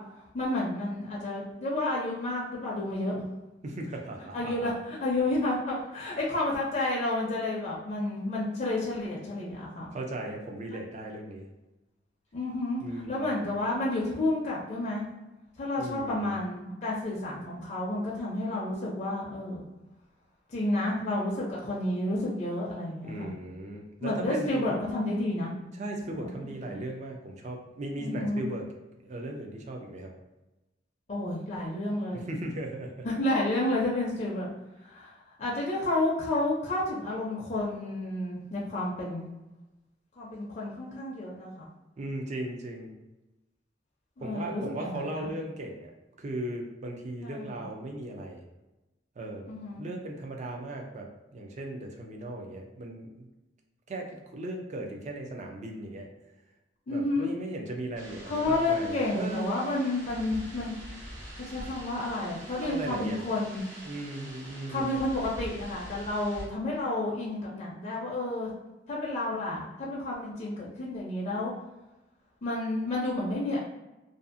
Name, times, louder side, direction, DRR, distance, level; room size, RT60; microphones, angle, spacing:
voice 1, 0.3-3.2 4.3-9.9 12.3-15.1 15.6-19.6 20.5-23.3 24.0-25.5 26.1-26.3 26.7-26.8 28.0-28.5 31.1-32.3 33.2-34.5 34.8-35.1 35.4-39.3 40.2-41.7 44.2-45.3 47.2-47.6 49.5-49.8 56.9-57.4 58.3-60.7 61.5-63.6 64.7-68.5 68.9-71.5 72.4-73.6, left 2 dB, 40° left, -5 dB, 0.5 m, -30 dB
voice 2, 3.6-4.7 9.9-11.5 12.8-13.5 15.8-16.4 23.0-24.8 25.7-28.6 29.0-30.1 32.1-33.1 42.0-42.9 44.2-45.9 46.2-48.4 49.2-53.3 53.9-56.1 56.9-59.5 62.6-63.2 63.8-65.0, right 1 dB, 40° right, 1 dB, 0.4 m, -37 dB
sound 1, 58.0-66.4, equal, 80° right, 1.1 m, -44 dB
2.5 x 2.4 x 2.5 m, 1.0 s
head